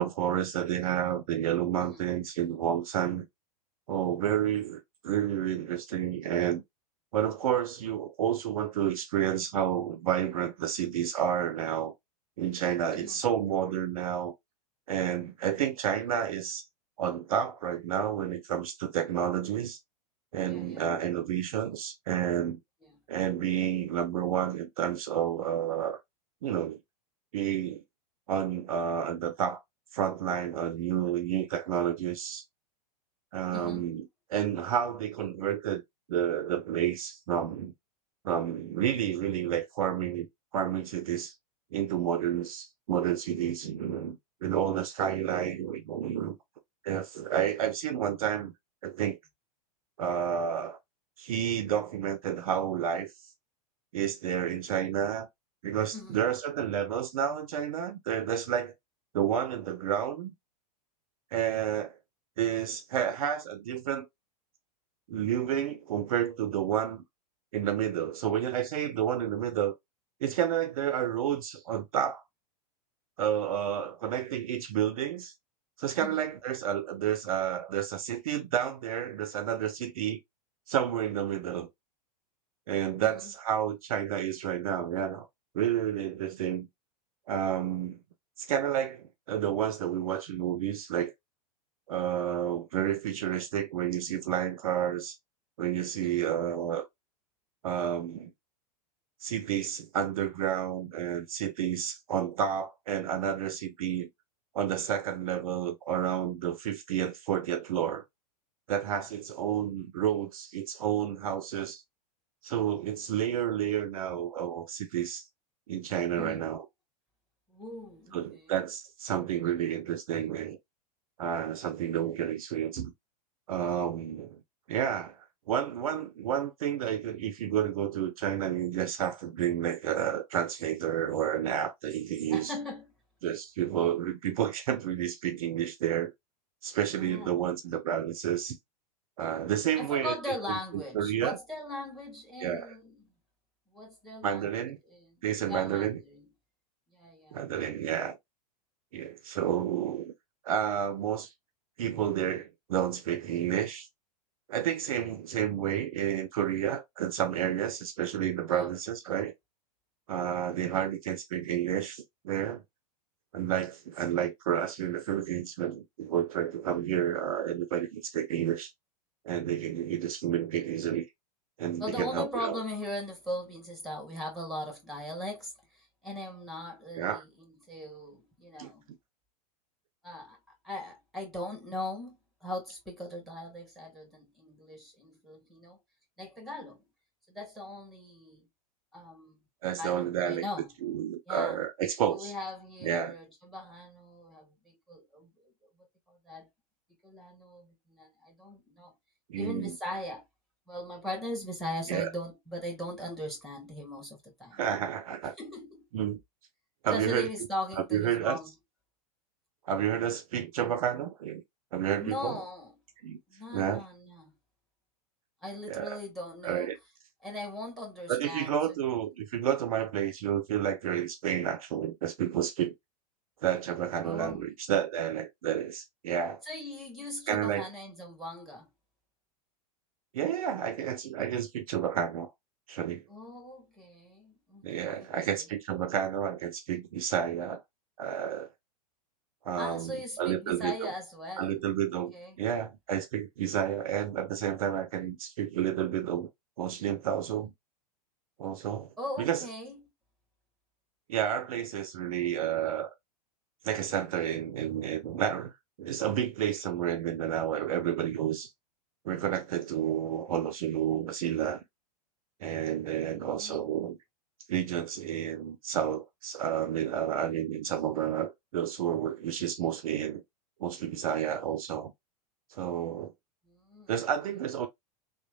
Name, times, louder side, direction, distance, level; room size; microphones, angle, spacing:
voice 1, 0.0-3.3 3.9-6.6 7.1-11.9 12.4-14.3 14.9-16.6 17.0-19.8 20.3-22.6 23.1-26.0 26.4-26.8 27.3-27.8 28.3-29.6 29.9-32.4 33.3-34.0 34.3-35.8 36.1-37.7 38.2-40.3 40.5-41.3 41.7-46.4 46.8-48.5 48.8-49.2 50.0-50.8 51.2-53.1 53.9-55.3 55.6-58.7 59.1-60.3 61.3-62.0 62.4-64.1 65.1-67.0 67.5-69.7 70.2-72.2 73.2-75.3 75.8-80.2 80.7-81.7 82.7-85.3 85.5-86.7 87.3-88.0 88.4-91.1 91.9-95.2 95.6-96.8 97.6-98.3 99.2-104.1 104.5-108.0 108.7-111.8 112.4-115.2 115.7-116.6 118.1-120.6 121.2-122.9 123.5-124.4 124.7-125.2 125.5-132.5 133.2-136.1 136.6-138.6 139.2-140.2 140.5-141.4 142.4-142.7 144.2-144.8 145.2-146.0 147.3-148.2 148.9-150.1 150.4-151.3 151.8-153.9 154.5-159.3 160.1-162.6 163.3-168.7 169.3-171.1 171.6-172.6 177.0-177.2 178.6-178.7 189.6-190.4 190.8-192.3 192.8-193.2 199.3-199.8 201.9-202.1 204.5-205.3 205.9-206.2 206.8-207.3 207.8-208.4 209.7-211.4 211.7-212.3 213.0-213.2 213.5-213.8 215.7-216.0 216.4-216.8 218.1-222.7 223.4-226.4 227.3-227.7 230.1-232.3 232.7-233.0 234.6-237.6 238.0-238.5 239.4-240.9 241.4-246.3 246.6-247.5 248.4-248.9 249.2-249.5 251.1-252.9 253.6-255.5 255.8-258.5 259.1-261.6 262.4-264.0 264.5-270.2 270.6-271.9 272.5-273.1 273.9-274.7, right 10 dB, 55° right, 0.4 m, -30 dB
voice 2, 20.5-20.9 33.5-33.8 55.9-56.3 76.0-76.3 83.0-83.3 96.0-96.3 116.2-116.5 117.5-118.5 132.2-132.9 136.9-137.4 139.8-143.0 143.7-146.2 146.9-147.4 158.5-158.7 160.3-160.6 171.8-178.8 180.0-180.4 180.6-185.8 186.2-186.8 187.3-188.5 188.9-189.4 189.8-190.7 191.3-191.6 192.1-195.7 196.1-196.5 197.0-198.9 199.4-200.2 200.7-204.6 205.4-205.8 206.9-208.5 212.0-212.7 213.3-214.3 215.4-216.7 217.2-218.8 224.0-224.4 226.4-228.7 233.1-235.5 239.6-241.6 242.1-242.4 249.0-249.8 263.3-263.7 273.5-274.0, left 1 dB, ahead, 1.2 m, -40 dB
2.9 x 2.2 x 2.2 m
figure-of-eight pair, 95°, 21 cm